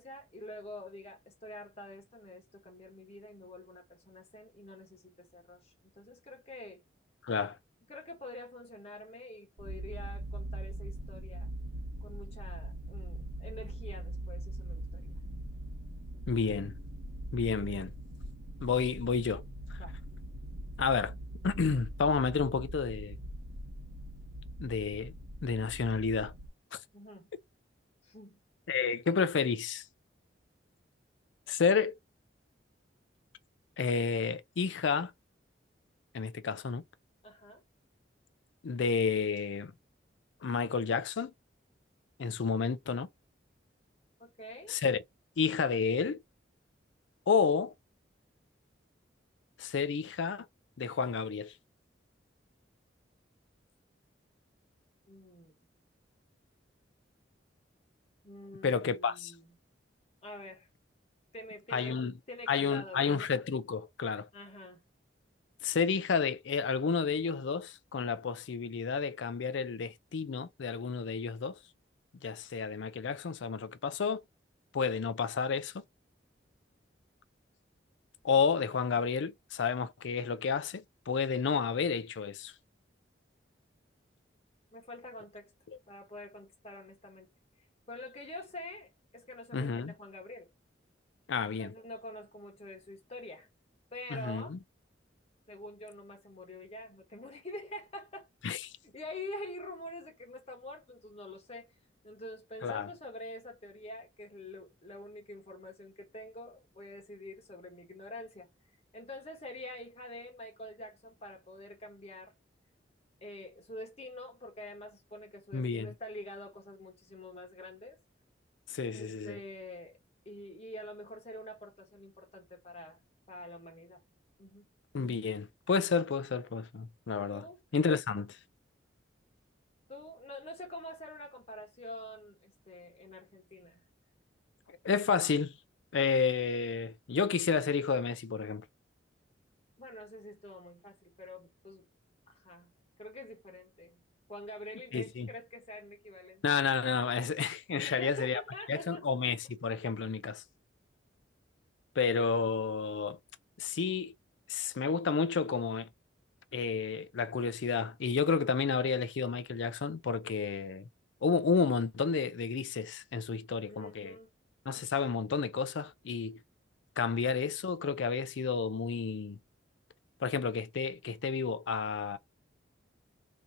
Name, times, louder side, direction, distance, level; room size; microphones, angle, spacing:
voice 1, 0.0-6.8 7.9-11.5 12.0-15.1 19.8-20.0 26.9-27.3 28.0-28.4 37.2-37.6 44.2-44.8 55.1-55.5 58.2-59.6 60.2-60.7 61.3-62.0 62.3-63.3 64.3-64.8 84.7-85.5 85.9-87.3 87.9-90.5 91.5-93.5 93.9-94.5 95.5-98.3 98.8-101.7 102.0-108.5 108.9-112.3 113.2-118.0 118.9-120.0 120.2-124.0 124.4-124.7 127.3-127.6 129.9-133.8 139.8-141.9 142.3-142.7 143.0-144.0 144.3-146.6 147.8-149.1 163.7-164.3, left 1 dB, 35° left, 1.1 m, -46 dB
voice 2, 7.2-7.6 16.3-16.7 17.3-17.9 18.6-19.4 20.8-21.1 21.4-23.2 24.6-25.1 25.4-26.3 28.7-29.8 31.5-32.0 33.8-35.1 36.1-36.8 38.6-39.7 40.4-41.3 42.2-43.1 44.7-45.0 45.4-46.2 47.3-47.7 49.6-50.5 50.8-51.5 58.6-59.3 61.7-62.1 62.5-64.3 65.6-71.6 72.2-74.2 74.7-75.8 78.2-82.5 89.5-89.9 91.3-91.7 94.1-94.6 98.4-98.6 102.6-102.9 115.5-115.9 118.7-119.4 124.9-127.4 127.7-128.4 134.7-135.5 135.9-138.6 144.9-145.3 146.4-148.4 148.7-150.4 152.0-153.2 153.6-154.1 154.5-155.9 156.5-160.8 161.2-164.2 164.7-166.4 167.0-169.4 170.2-172.2, left 5 dB, 75° left, 0.4 m, -31 dB
sound 1, 9.6-26.5, right 1 dB, 75° right, 0.8 m, -42 dB
2.8 x 2.8 x 3.6 m
head